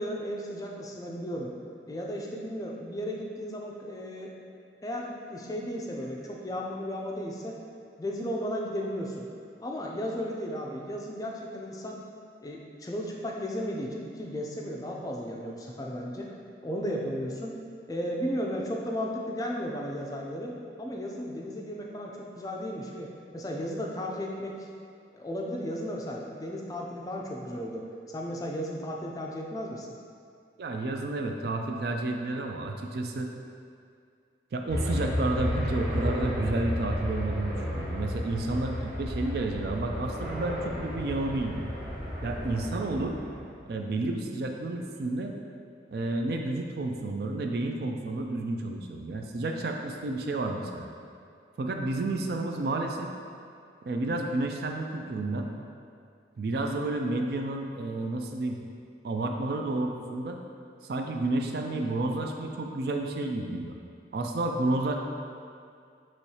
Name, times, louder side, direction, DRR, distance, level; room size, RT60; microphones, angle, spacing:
voice 1, 0.0-1.5 1.9-4.3 4.8-7.6 8.0-9.3 9.6-12.0 12.4-16.3 16.6-17.6 17.9-24.7 25.1-27.9 28.1-29.9, equal, 20° left, -1 dB, 0.3 m, -34 dB
voice 2, 30.6-33.3 34.5-41.6 42.2-43.2 43.7-45.3 45.9-50.9 51.6-53.1 53.8-55.5 56.4-58.6 59.0-60.4 60.9-63.8 64.1-64.9, right 2 dB, 60° right, 3 dB, 0.4 m, -31 dB
sound 1, 34.7-43.4, equal, 45° right, 1.1 m, -33 dB
6.3 x 3.0 x 2.8 m, 2.3 s
head